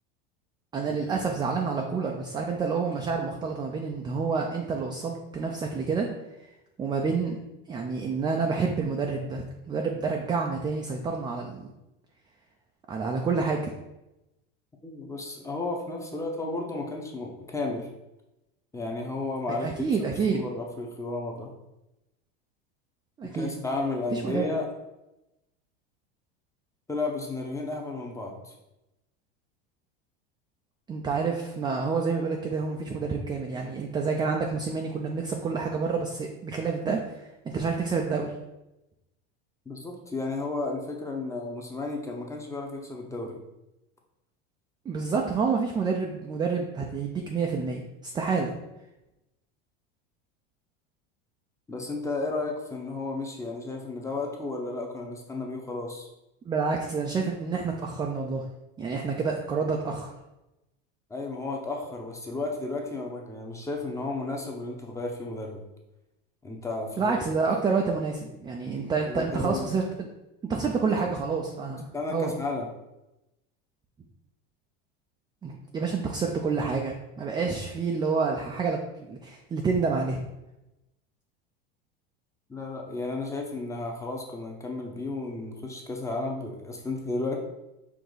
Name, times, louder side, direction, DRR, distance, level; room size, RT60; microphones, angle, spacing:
voice 1, 0.7-6.1 6.8-7.4 7.7-11.7 12.9-13.7 19.6-20.4 23.2-23.5 24.1-24.6 30.9-38.3 44.9-48.5 56.5-58.4 58.8-60.1 67.0-70.1 70.4-72.3 75.4-78.8 79.1-80.2, right 5 dB, 15° right, 1 dB, 0.3 m, -28 dB
voice 2, 14.8-17.9 18.7-19.9 20.3-21.5 23.2-24.7 26.9-28.5 39.7-43.4 51.7-56.1 61.1-65.6 66.4-67.2 69.0-69.7 70.5-70.6 70.9-71.0 71.9-72.7 82.5-87.4, left 3 dB, 10° left, 1 dB, 0.7 m, -33 dB
4.8 x 2.6 x 3.9 m, 0.94 s
supercardioid pair, 110°, 30 cm